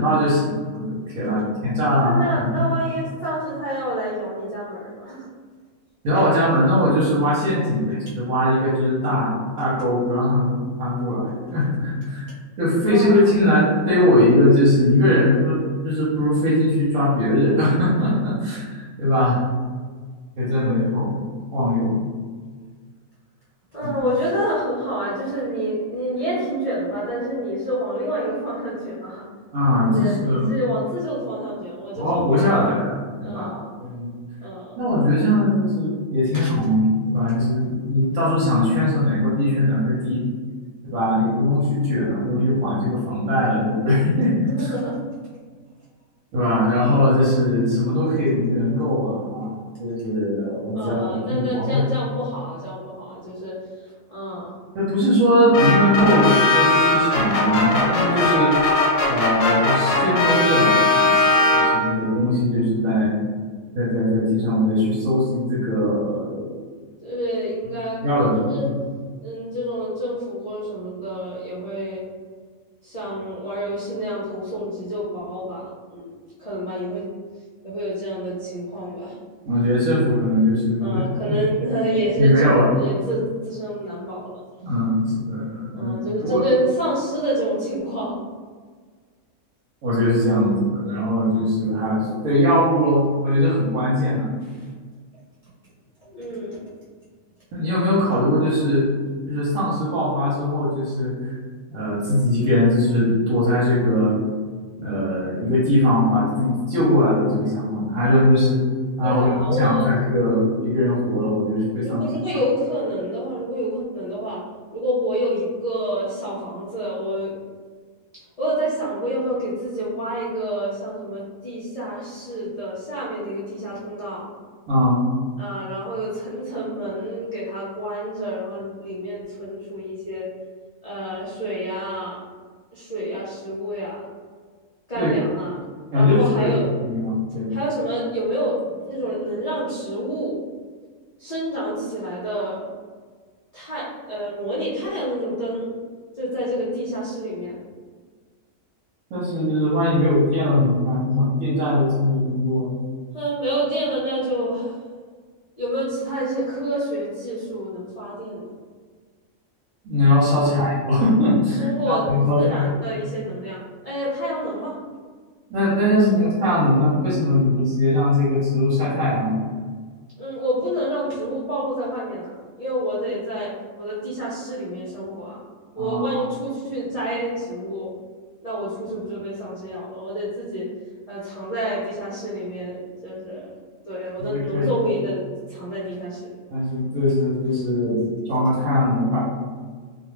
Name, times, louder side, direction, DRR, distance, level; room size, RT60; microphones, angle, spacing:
voice 1, 0.0-2.7 6.0-12.3 12.6-19.4 20.4-21.2 21.5-22.0 23.8-23.9 29.5-30.5 32.0-34.1 34.8-40.2 40.8-44.7 46.3-51.9 54.7-58.6 59.0-63.1 63.7-66.5 67.7-67.8 68.0-68.7 79.4-81.0 81.3-81.4 82.2-82.7 84.6-86.4 89.8-94.3 97.5-98.9 99.3-101.3 101.7-104.2 104.8-108.6 109.0-112.0 124.7-125.2 134.9-135.1 135.9-137.5 149.1-152.7 159.8-162.6 165.5-169.4 175.8-176.2 184.2-184.7 186.5-188.0 188.3-189.2, left 1 dB, 75° right, -9 dB, 1.2 m, -20 dB
voice 2, 1.1-1.5 2.0-5.2 12.9-13.3 20.5-21.0 23.7-29.2 29.8-32.6 33.2-33.6 34.4-34.8 36.3-36.5 44.5-44.9 50.7-54.6 67.0-68.7 69.2-72.0 72.8-75.6 75.9-77.0 77.6-79.2 80.8-84.3 85.7-88.2 94.4-94.6 96.0-96.7 98.0-98.1 109.0-109.9 111.8-114.5 114.7-117.3 118.1-124.3 125.4-130.2 130.8-132.2 132.7-134.0 134.9-135.6 135.9-136.7 137.5-140.3 141.2-142.6 143.5-145.7 146.1-147.6 153.1-154.8 155.6-158.5 160.4-160.7 161.6-162.0 162.3-164.7 165.9-166.1 170.2-173.5 173.8-175.4 175.8-177.9 178.4-180.7 181.1-183.5 183.8-185.2 185.5-186.3, equal, 40° left, -9 dB, 0.5 m, -28 dB
sound 1, 55.5-62.1, left 2 dB, 65° left, 0.9 m, -19 dB
2.5 x 2.3 x 3.0 m, 1.6 s
omnidirectional pair, 1.4 m